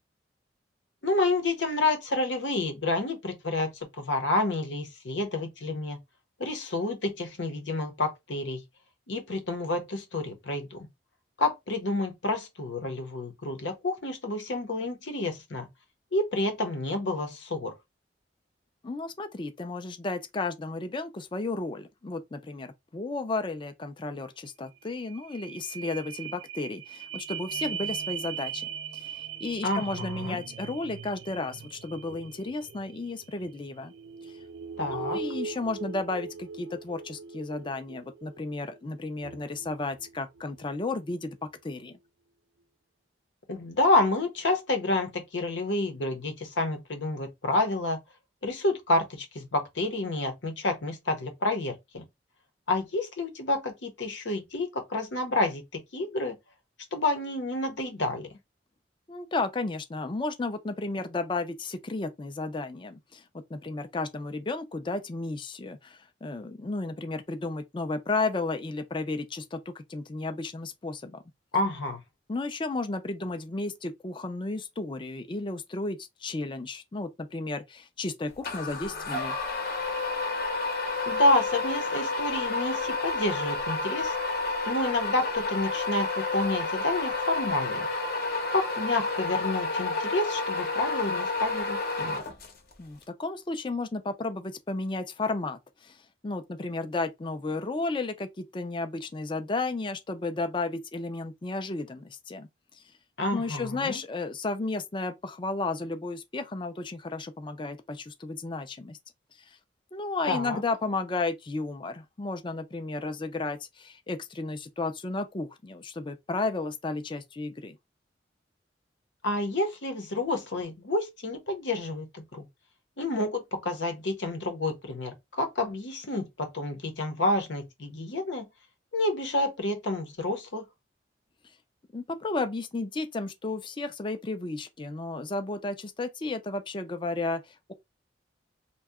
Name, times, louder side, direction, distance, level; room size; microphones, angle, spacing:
voice 1, 1.0-3.7 4.0-6.0 6.4-8.6 9.1-10.9 11.4-15.7 16.1-17.7 29.6-30.4 34.8-35.2 43.5-48.0 48.4-52.0 52.7-56.4 56.9-58.3 71.5-72.0 81.1-84.1 84.7-87.9 88.5-92.2 103.2-104.0 110.3-110.6 119.2-122.5 123.0-128.5 128.9-130.6, left 2 dB, 85° left, 0.9 m, -29 dB
voice 2, 18.8-33.9 34.3-34.4 34.8-41.4 41.6-42.0 59.1-63.2 63.5-71.2 72.3-79.3 92.8-96.0 96.2-102.5 102.7-102.8 103.3-109.0 109.9-117.8 131.9-137.7, left 3 dB, 25° left, 0.4 m, -33 dB
sound 1, 24.5-24.6 24.8-40.8 41.2-41.3, right 7 dB, 65° right, 0.4 m, -40 dB
sound 2, 78.4-92.7, left 3 dB, 55° left, 0.8 m, -30 dB
2.8 x 2.2 x 3.5 m
head